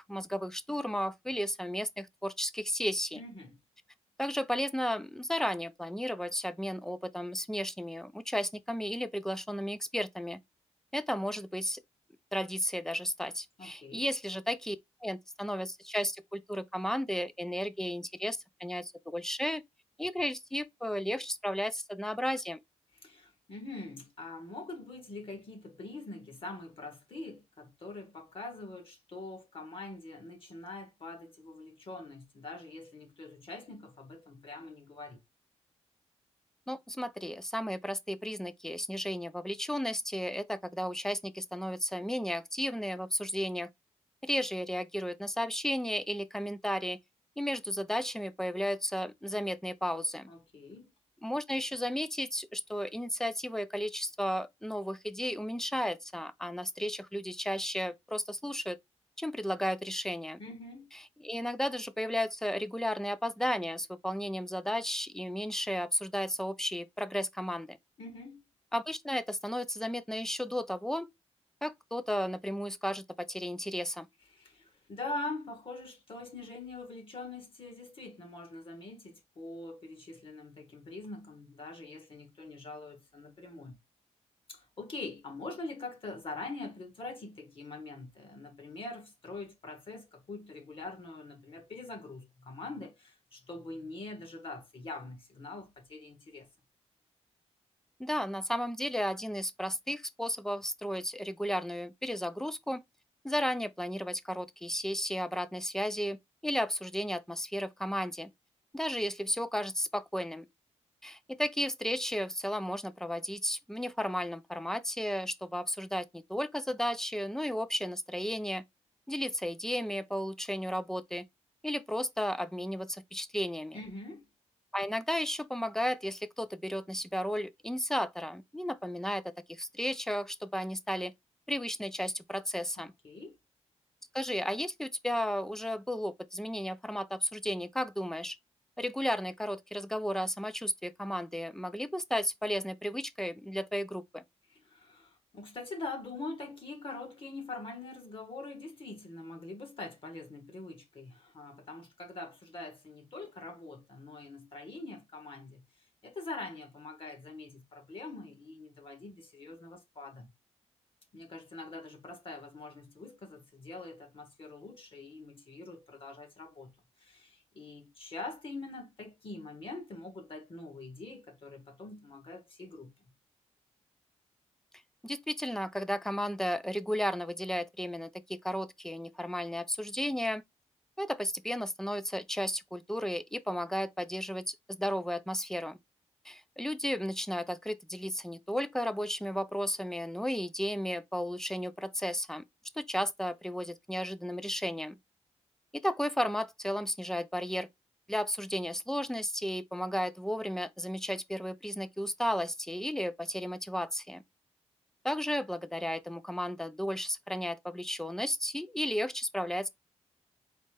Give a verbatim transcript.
мозговых штурмов или совместных творческих сессий. Мгм. Также полезно заранее планировать обмен опытом с внешними участниками или приглашенными экспертами. Это может быть традицией даже стать. Окей. Если же такие моменты становятся частью культуры команды, энергия и интерес сохраняются дольше, и коллектив э, легче справляется с однообразием. Мгм. А могут быть ли какие-то признаки, самые простые, которые показывают, что в команде начинает падать вовлеченность, даже если никто из участников об этом прямо не говорит? Ну, смотри, самые простые признаки снижения вовлеченности– это когда участники становятся менее активны в обсуждениях, реже реагируют на сообщения или комментарии, и между задачами появляются заметные паузы. Окей. Можно еще заметить, что инициатива и количество новых идей уменьшается, а на встречах люди чаще просто слушают, чем предлагают решения. Мгм. И иногда даже появляются регулярные опоздания с выполнением задач и меньше обсуждается общий прогресс команды. Мгм. Обычно это становится заметно еще до того, как кто-то напрямую скажет о потере интереса. Да, похоже, что снижение вовлеченности действительно можно заметить по перечисленным таким признакам, даже если никто не жалуется напрямую. Окей, а можно ли как-то заранее предотвратить такие моменты? Например, встроить в процесс какую-то регулярную, например, перезагрузку команды, чтобы не дожидаться явных сигналов потери интереса. Да, на самом деле один из простых способов строить регулярную перезагрузку– заранее планировать короткие сессии обратной связи или обсуждение атмосферы в команде, даже если все кажется спокойным. И такие встречи в целом можно проводить в неформальном формате, чтобы обсуждать не только задачи, но и общее настроение, делиться идеями по улучшению работы или просто обмениваться впечатлениями. Мгм. А иногда еще помогает, если кто-то берет на себя роль инициатора и напоминает о таких встречах, чтобы они стали привычной частью процесса. Окей. Скажи, а если у тебя уже был опыт изменения формата обсуждений, как думаешь, регулярные короткие разговоры о самочувствии команды могли бы стать полезной привычкой для твоей группы? Ну, кстати, да, думаю, такие короткие неформальные разговоры действительно могли бы стать полезной привычкой, а, потому что когда обсуждается не только работа, но и настроение в команде, это заранее помогает заметить проблемы и не доводить до серьезного спада. Мне кажется, иногда даже простая возможность высказаться делает атмосферу лучше и мотивирует продолжать работу. И часто именно такие моменты могут дать новые идеи, которые потом помогают всей группе. Действительно, когда команда регулярно выделяет время на такие короткие неформальные обсуждения, это постепенно становится частью культуры и помогает поддерживать здоровую атмосферу. Люди начинают открыто делиться не только рабочими вопросами, но и идеями по улучшению процесса, что часто приводит к неожиданным решениям. И такой формат в целом снижает барьер для обсуждения сложностей и помогает вовремя замечать первые признаки усталости или потери мотивации. Также благодаря этому команда дольше сохраняет вовлеченность и и легче справляется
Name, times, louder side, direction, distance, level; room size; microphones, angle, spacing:
voice 1, 0.0-3.2 4.2-10.4 10.9-11.8 12.3-19.6 20.0-22.6 36.7-43.7 44.2-47.0 47.4-50.3 51.2-58.8 59.2-60.4 60.9-67.8 68.7-71.1 71.6-74.1 98.0-102.8 103.2-108.3 108.7-110.5 111.0-118.6 119.1-121.2 121.6-123.8 124.7-129.2 129.5-131.1 131.5-132.9 134.1-138.4 138.8-144.2 175.0-180.4 181.0-185.8 186.2-192.4 192.8-195.0 195.7-197.7 198.1-204.2 205.0-209.7, equal, 5° left, 0.5 m, -34 dB
voice 2, 3.1-3.5 13.6-14.0 23.0-35.2 50.3-50.9 60.4-60.9 68.0-68.4 74.3-83.8 84.5-96.5 123.7-124.2 132.8-133.3 144.5-155.6 156.0-160.3 161.1-166.7 167.0-172.9, left 3 dB, 50° left, 1.6 m, -44 dB
4.2 x 3.3 x 3.4 m
cardioid pair, 110°, 12 cm